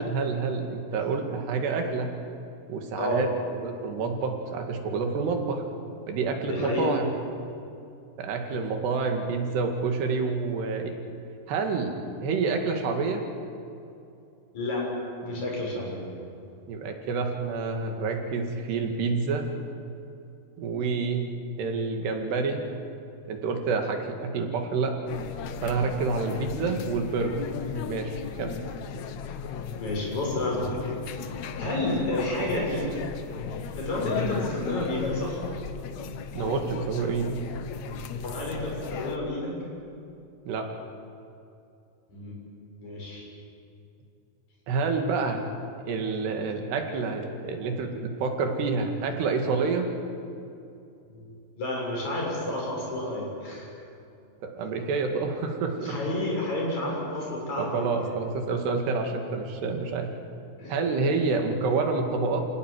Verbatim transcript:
هل هل أنت قُلت حاجة أكلة، وساعات آه. موجودة في المطبخ وساعات مش موجودة في المطبخ، فدي أكلة دي حقيقة. مطاعم. فأكل المطاعم بيتزا وكشري و هل هي أكلة شعبية؟ لأ، مش أكلة شعبية. يبقى كده إحنا هنركّز في البيتزا والجمبري. أنت قُلت حاجة أكل البحر لأ، فأنا هاركّز على البيتزا والبرجر. ماشي كمّل. ماشي، بُص بقى يا صديقي، هل الحاجة دي أنت قُلت إن أنت بتستخدمها بإيدك صح؟ أنا ما قُلتش باستخدمها بإيدي. طب هل أنت بتستخدمها بإيدك؟ لأ. إمم، ماشي. هل بقى ال الأكلة اللي أنت بت بتفكّر فيها أكلة إيطالية؟ لأ، أنا مش عارف الصراحة أصلها إيه. أمريكية طبعًا. حقيقي، حقيقي مش عارف الأصل طب بتاعها إيه. خلاص، خلاص اسأل سؤال تاني عشان أنت مش مش عارف. هل هي مكوّنة من طبقات؟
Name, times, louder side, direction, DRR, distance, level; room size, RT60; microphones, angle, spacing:
voice 1, 0.0-2.1 2.7-5.6 6.1-7.1 8.2-10.9 11.5-12.0 12.2-13.2 16.7-19.5 20.6-21.2 21.6-22.6 23.3-24.9 25.6-27.4 27.9-28.6 36.3-37.4 40.5-40.6 44.7-45.4 45.9-49.9 54.4-56.0 57.6-60.1 60.7-62.4, right 4 dB, 85° right, 4 dB, 4.3 m, -28 dB
voice 2, 6.5-6.9 14.5-14.9 15.2-16.0 29.8-30.8 31.2-31.3 31.6-33.1 33.8-35.4 38.2-39.5 42.1-42.3 42.8-43.2 51.1-53.7 55.8-58.1 60.6-60.8, left 1 dB, 45° left, -3 dB, 7.9 m, -30 dB
sound 1, 25.1-39.2, left 6 dB, 75° left, 1.6 m, -36 dB
28.0 x 17.0 x 9.3 m, 2.7 s
omnidirectional pair, 4.6 m